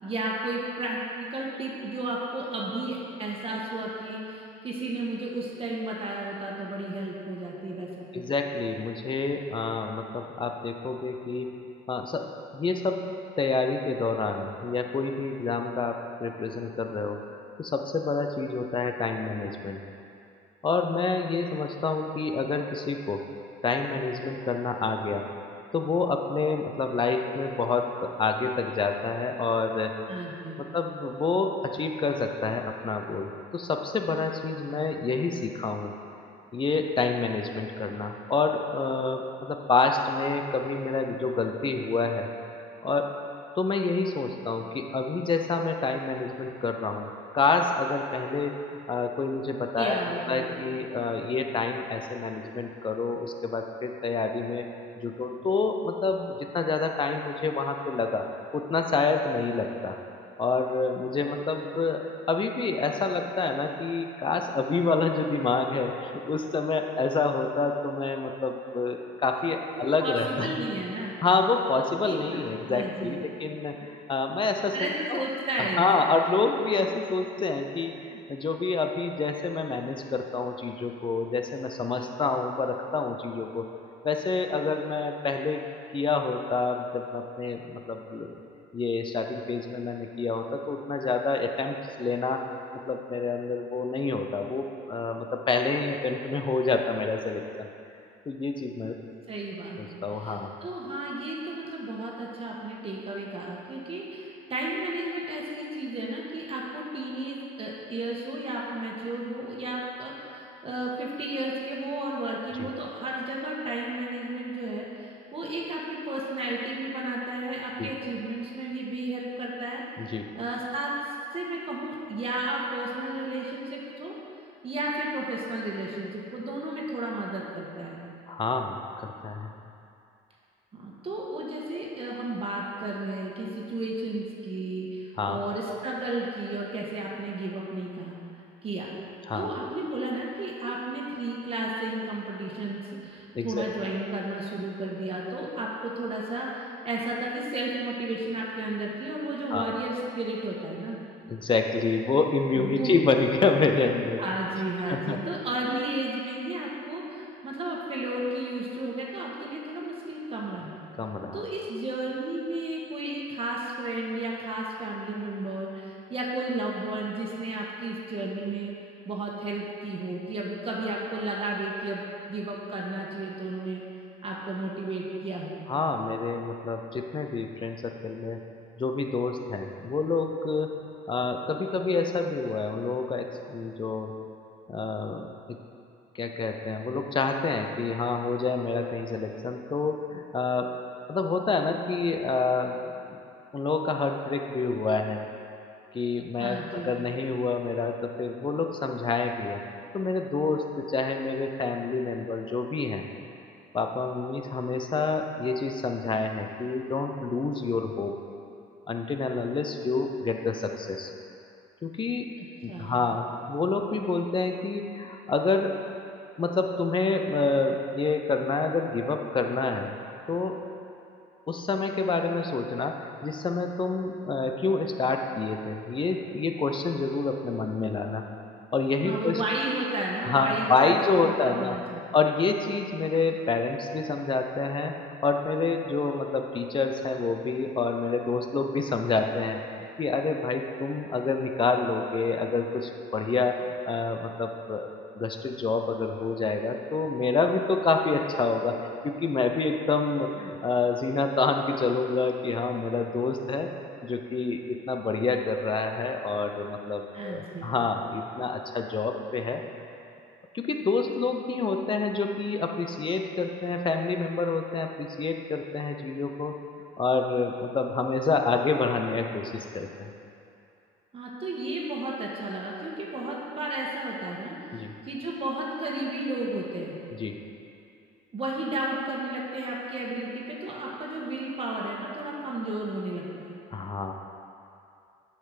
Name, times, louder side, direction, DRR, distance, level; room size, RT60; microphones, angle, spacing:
voice 1, 0.0-8.2 30.1-30.6 49.8-50.6 69.7-71.1 72.0-72.4 72.7-73.2 74.7-76.1 99.3-120.9 121.3-124.1 124.6-128.1 130.7-138.2 138.6-138.9 139.3-151.0 152.5-152.9 154.2-160.7 161.3-168.7 169.0-172.0 172.3-173.8 174.2-175.6 196.4-196.9 212.4-213.0 229.0-231.8 257.1-257.7 271.1-277.0 278.3-283.6, right 2 dB, 35° right, -2 dB, 1.6 m, -33 dB
voice 2, 8.1-11.5 11.9-12.2 12.5-13.1 13.4-19.8 20.6-23.3 23.6-25.3 25.7-30.1 30.6-35.9 36.5-42.3 42.8-43.1 43.6-47.1 47.3-54.7 55.0-58.2 58.5-60.0 60.4-70.5 71.2-75.2 75.6-83.6 84.0-85.6 85.9-88.3 88.7-92.4 92.9-97.7 98.3-98.9 99.8-100.5 112.6-112.7 117.8-117.9 120.0-120.3 128.3-129.5 135.2-135.4 139.3-139.5 143.3-143.6 149.5-149.7 151.3-154.2 154.9-155.2 161.0-161.5 175.7-178.4 178.8-180.7 181.1-184.1 184.7-185.6 186.1-190.8 191.1-193.2 193.5-195.3 195.9-203.1 203.7-208.2 208.9-211.1 211.8-212.3 212.6-215.8 216.4-220.0 220.3-220.6 221.5-228.2 228.7-229.4 230.2-231.8 232.1-234.9 235.2-244.9 245.1-253.7 254.0-259.6 260.5-266.5 267.0-270.1 274.7-274.9 277.2-277.4 283.7-284.1, left 4 dB, 30° left, 5 dB, 0.7 m, -28 dB
7.9 x 5.8 x 6.6 m, 2.6 s
cardioid pair, 110°, 17 cm